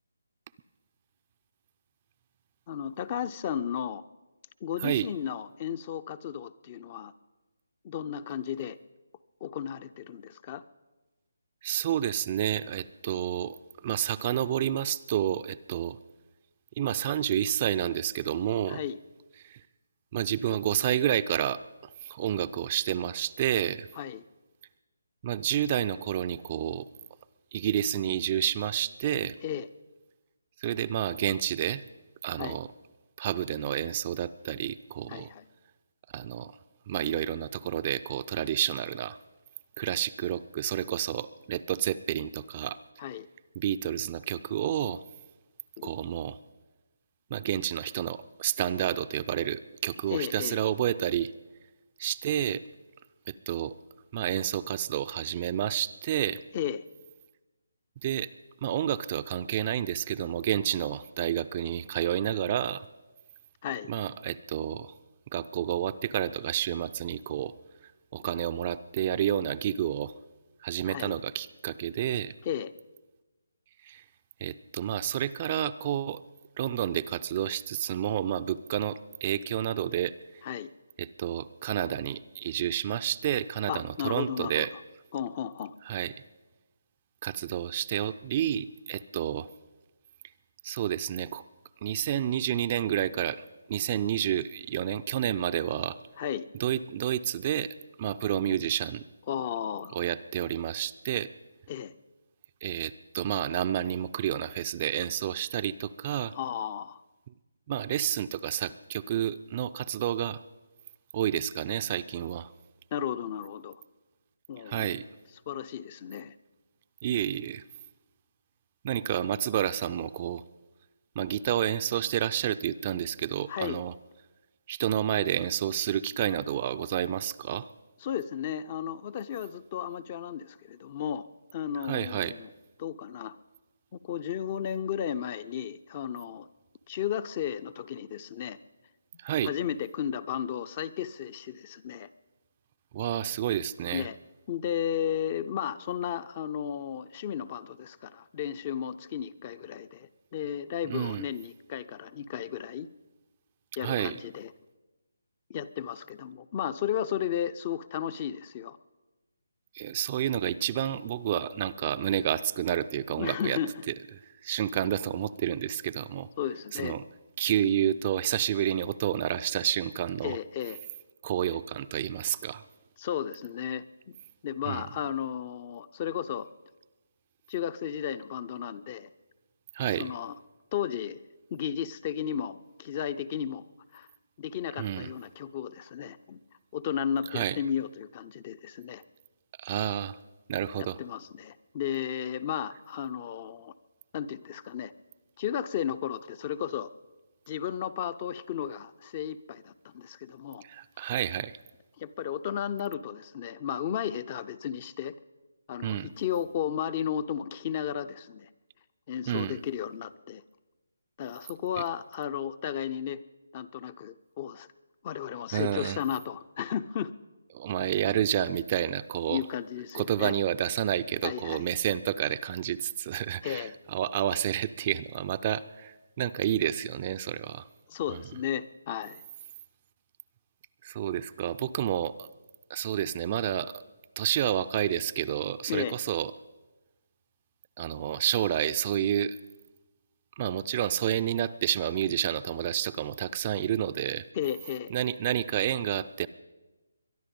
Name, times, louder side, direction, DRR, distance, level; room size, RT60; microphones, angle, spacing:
voice 1, 2.7-4.0 4.6-7.1 7.8-8.8 9.4-10.6 18.7-19.0 24.0-24.2 29.4-29.7 32.4-32.6 35.1-35.4 43.0-43.3 45.8-45.9 50.1-50.6 56.5-56.8 63.6-63.9 70.9-71.1 72.5-72.7 80.4-80.7 83.7-84.7 85.1-85.7 96.2-96.5 99.3-100.0 101.7-101.9 106.3-107.0 112.9-113.8 114.5-114.9 115.5-116.3 123.5-123.8 128.0-131.3 131.5-132.5 132.8-133.3 134.0-136.5 136.9-138.6 139.4-142.1 143.9-144.2 144.5-152.9 153.8-154.5 155.5-158.8 163.2-163.7 166.4-167.0 170.2-170.8 173.0-174.2 174.4-176.5 177.5-179.1 180.0-180.3 180.7-181.2 181.5-183.6 183.9-184.1 184.4-186.4 186.7-189.0 190.8-193.7 194.1-194.9 195.4-196.9 197.5-200.6 202.0-205.1 205.7-208.5 209.1-210.4 211.2-213.2 213.5-214.7 215.0-217.1 219.3-220.3 221.2-221.7 223.4-223.7 227.9-229.2 235.7-235.9 244.3-244.9, left 9 dB, 30° left, 14 dB, 0.6 m, -34 dB
voice 2, 11.6-13.6 13.8-16.0 16.8-18.8 19.4-19.6 20.1-21.6 22.0-23.9 25.2-26.9 27.5-29.4 30.6-31.8 32.2-32.7 33.2-35.3 36.1-36.5 36.9-39.2 39.8-42.8 43.6-45.0 45.8-46.4 47.3-51.3 52.0-52.6 53.3-53.7 54.1-56.4 58.0-58.3 58.6-62.8 63.9-64.9 65.3-67.5 68.1-70.1 70.6-72.3 73.8-74.0 74.4-76.2 76.6-80.1 81.0-84.7 85.9-86.1 87.2-89.5 90.6-91.4 91.8-93.4 93.7-96.0 96.6-99.0 99.9-101.3 102.6-106.3 107.7-110.4 111.1-112.5 114.7-115.0 117.0-117.6 118.8-120.4 121.2-123.9 124.7-127.7 131.8-132.3 139.2-139.5 142.9-144.1 150.9-151.2 153.8-154.2 159.7-163.6 163.9-164.0 164.4-166.3 166.7-167.0 167.4-170.4 171.2-172.6 174.7-174.8 179.7-180.1 184.8-185.1 187.3-187.6 189.6-190.2 190.5-191.0 200.6-201.6 205.8-206.1 209.3-209.6 215.5-216.0 217.5-219.4 219.9-227.6 228.1-228.2 230.8-232.3 232.7-233.8 234.2-236.3 237.8-239.4 240.4-244.2 244.9-246.3, right 10 dB, 30° right, 12 dB, 0.5 m, -29 dB
23.0 x 11.0 x 5.3 m, 1.1 s
figure-of-eight pair, 150°, 0 cm